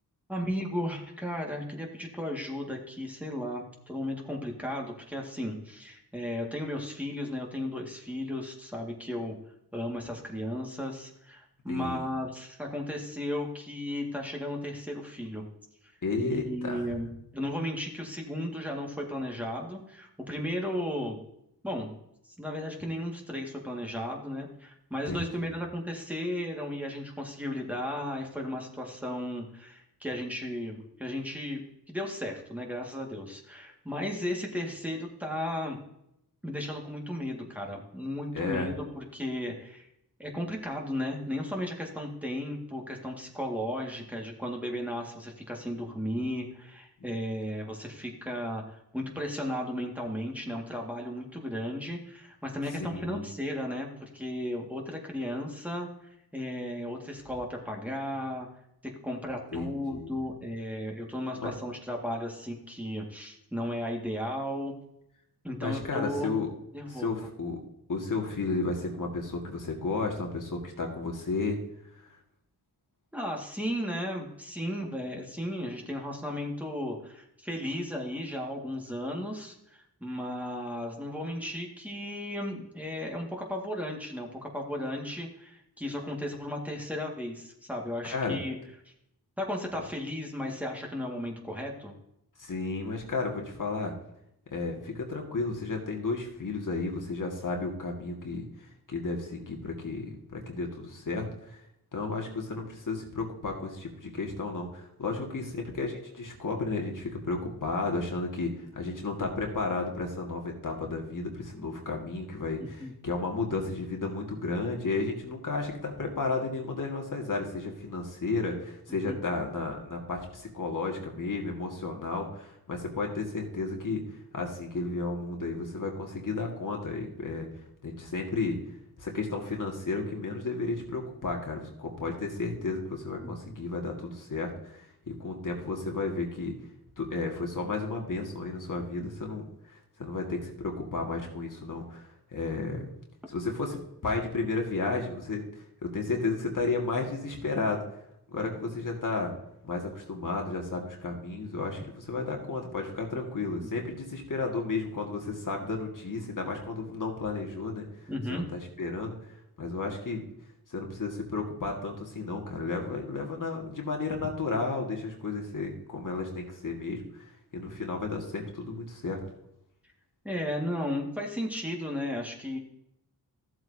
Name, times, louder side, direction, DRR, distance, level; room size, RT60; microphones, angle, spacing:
voice 1, 0.3-9.4 9.7-15.5 16.2-17.1 17.3-21.2 21.6-21.9 22.2-31.6 31.9-35.8 36.4-39.9 40.2-58.5 58.8-64.7 65.4-66.3 66.7-67.1 73.1-88.6 88.9-89.0 89.4-91.9 105.3-105.5 112.6-112.9 118.9-119.2 133.2-133.5 153.6-153.7 158.1-158.5 170.2-172.6, left 1 dB, 5° right, -1 dB, 1.9 m, -35 dB
voice 2, 11.7-12.1 16.0-16.9 25.1-25.6 38.3-38.7 52.8-53.3 59.5-60.1 61.4-61.5 65.6-66.5 66.9-67.6 67.9-71.6 88.0-88.4 92.4-93.9 94.5-101.6 101.9-124.0 124.3-127.5 127.8-128.6 129.0-136.5 137.0-142.9 143.3-147.9 148.3-149.3 149.6-157.9 158.3-159.2 159.6-160.2 160.7-167.2 167.5-169.2, left 3 dB, 55° left, 1 dB, 2.0 m, -33 dB
13.5 x 7.9 x 2.8 m, 0.79 s
cardioid pair, 60°, 39 cm